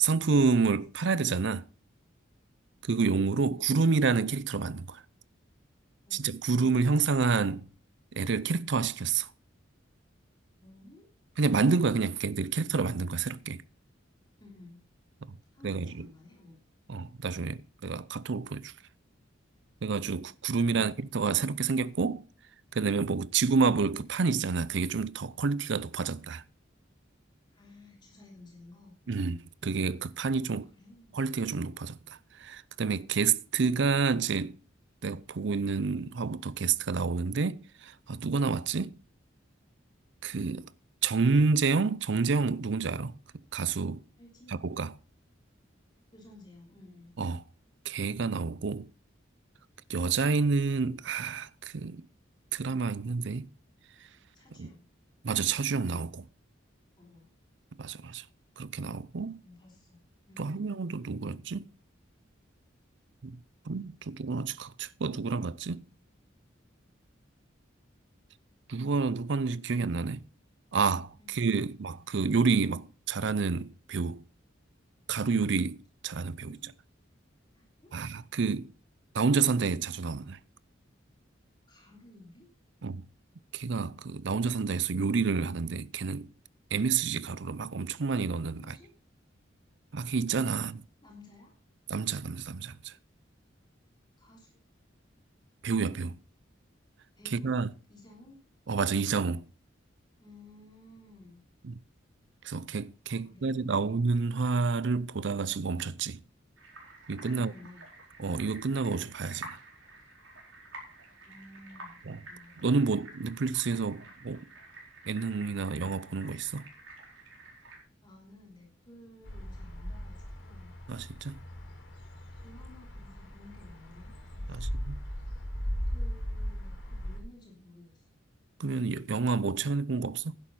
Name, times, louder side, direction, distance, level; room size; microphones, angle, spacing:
voice 1, 0.0-1.6 2.8-5.0 6.1-7.7 8.1-9.3 11.4-13.6 15.3-15.4 15.6-16.1 16.9-18.7 19.8-22.2 22.7-26.4 29.1-30.6 31.1-32.0 32.4-34.6 35.0-39.0 40.2-40.7 41.0-43.2 43.5-44.0 44.5-44.9 47.2-47.4 47.9-48.9 49.9-52.0 52.5-53.5 54.6-54.7 55.2-56.3 57.8-58.2 58.6-59.4 60.4-61.7 63.2-63.4 63.7-65.9 68.7-70.2 70.7-74.2 75.1-76.6 77.9-78.7 79.1-80.4 82.8-83.0 83.5-86.3 86.7-88.7 89.9-90.8 91.9-92.9 95.6-96.2 97.3-97.7 98.7-99.5 101.6-101.8 102.4-106.2 107.1-107.5 108.2-109.6 112.1-112.2 112.6-114.4 115.1-116.6 120.9-121.4 124.5-125.0 128.6-130.4, right 4 dB, 65° right, 0.5 m, -29 dB
voice 2, 10.6-11.1 14.4-14.8 15.5-16.6 27.5-28.9 30.4-31.2 44.2-44.6 46.1-47.1 54.3-54.8 57.0-57.3 59.4-60.0 60.3-60.6 71.2-71.7 76.4-76.7 77.5-77.9 81.7-82.5 88.5-88.9 90.5-90.7 91.0-91.5 94.2-94.6 97.2-97.6 97.9-98.4 100.2-101.5 103.1-104.0 107.2-107.9 111.2-112.6 118.0-120.7 122.3-124.2 124.4-124.7 125.6-128.1, left 2 dB, 25° left, 3.4 m, -54 dB
sound 1, 106.6-117.8, right 2 dB, 85° right, 4.4 m, -50 dB
sound 2, 119.2-127.2, equal, 65° left, 4.9 m, -38 dB
12.0 x 11.0 x 4.1 m
head